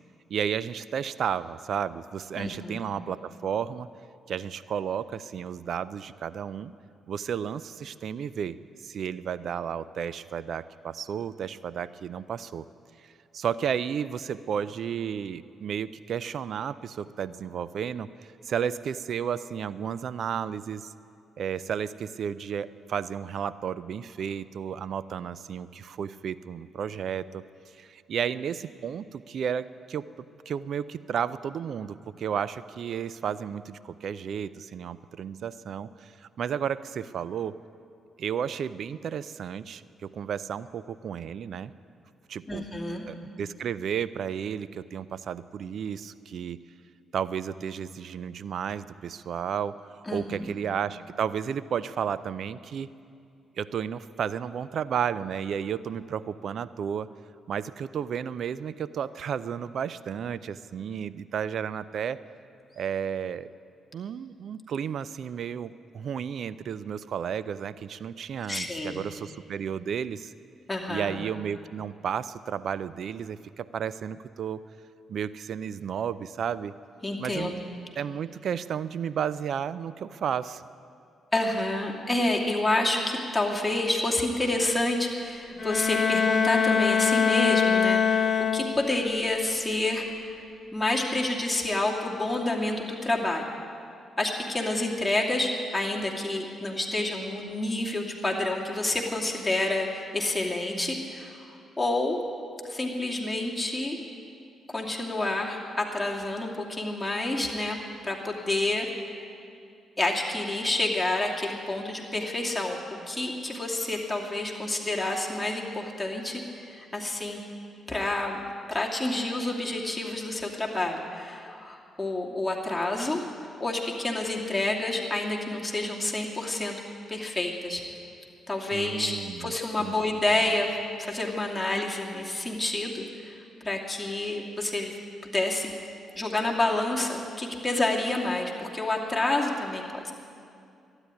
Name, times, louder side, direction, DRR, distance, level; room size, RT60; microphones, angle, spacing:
voice 1, 0.3-3.9 4.3-6.7 7.1-12.7 13.0-20.9 21.4-27.4 27.7-30.1 30.5-37.6 38.2-41.7 42.3-42.6 43.1-46.6 47.1-52.9 53.6-57.1 57.5-62.2 62.8-63.5 63.9-70.3 70.9-74.6 75.1-76.7 77.2-77.5 78.0-80.6 128.7-129.9, right 8 dB, 65° right, 16 dB, 0.4 m, -32 dB
voice 2, 2.4-2.8 42.5-43.1 50.1-50.5 68.5-69.0 70.7-71.2 77.0-77.5 81.3-90.3 90.7-93.4 94.2-101.5 101.8-102.2 102.6-104.0 104.7-107.8 108.0-109.1 110.0-112.8 113.1-117.4 117.9-118.4 118.7-126.8 127.1-127.8 128.5-129.1 129.4-133.4 133.6-135.7 136.1-140.1, left 2 dB, 10° left, -3 dB, 2.7 m, -29 dB
Bowed string instrument, 85.6-89.1, left 6 dB, 50° left, 0.8 m, -23 dB
12.5 x 9.8 x 10.0 m, 2.5 s
hypercardioid pair, 50°, 0 cm